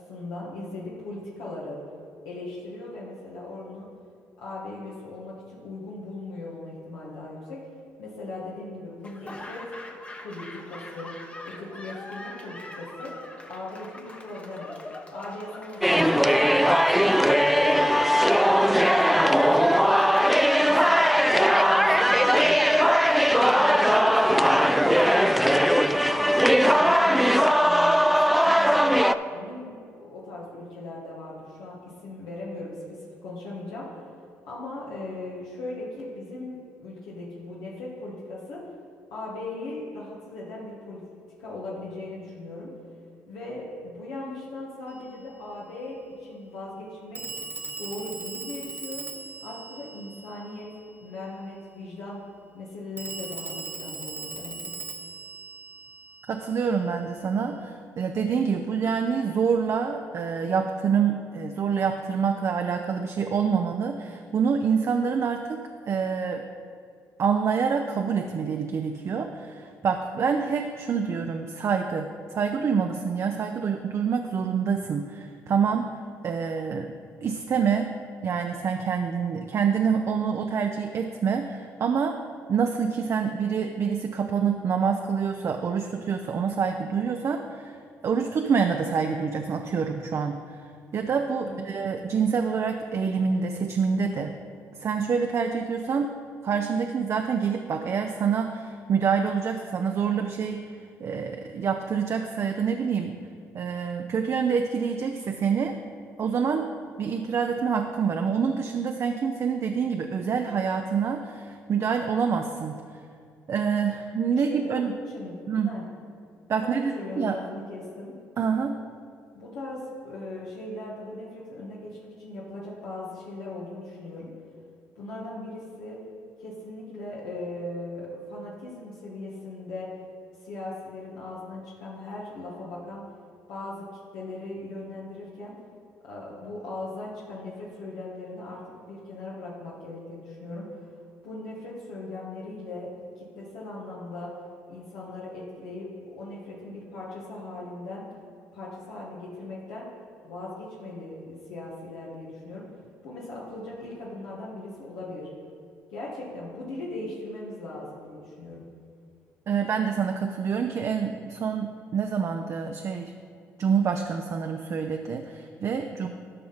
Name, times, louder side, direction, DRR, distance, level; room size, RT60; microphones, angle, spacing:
voice 1, 0.0-1.8 2.2-3.9 4.4-7.6 8.0-9.7 10.2-11.1 11.4-13.1 13.5-14.8 15.1-16.9 17.5-19.9 20.6-21.3 21.7-22.8 23.3-25.7 26.1-28.9 29.3-31.8 32.0-33.9 34.4-38.6 39.1-41.0 41.4-42.7 43.3-47.2 47.8-49.0 49.4-50.7 51.0-52.2 52.5-54.7 91.4-91.6 114.5-115.8 116.6-118.1 119.3-124.3 124.9-126.0 126.4-129.9 130.4-133.1 133.5-135.5 136.0-138.6 138.9-140.7 141.2-142.9 143.1-144.3 144.7-148.0 148.5-149.8 150.2-152.7 153.0-155.3 155.9-158.7, left 2 dB, 85° left, -6 dB, 1.4 m, -38 dB
Laughter / Applause, 9.0-27.1, left 2 dB, 20° left, 0.9 m, -43 dB
sound 1, 15.8-29.1, equal, ahead, 0.4 m, -19 dB
Telephone, 44.9-45.0 47.1-50.8 53.0-56.7, right 3 dB, 35° right, 1.1 m, -39 dB
voice 2, 56.3-65.6 65.9-66.5 67.2-76.9 77.2-77.9 78.2-82.2 82.5-87.8 88.0-90.6 90.9-94.3 94.8-96.1 96.4-103.2 103.5-105.8 106.2-106.7 107.0-112.8 113.5-114.9 115.5-115.7 116.5-117.4 118.4-118.7 159.5-163.1 163.6-166.1, right 6 dB, 50° right, 4 dB, 0.5 m, -26 dB
12.0 x 5.7 x 4.0 m, 2.2 s
supercardioid pair, 65°, 6 cm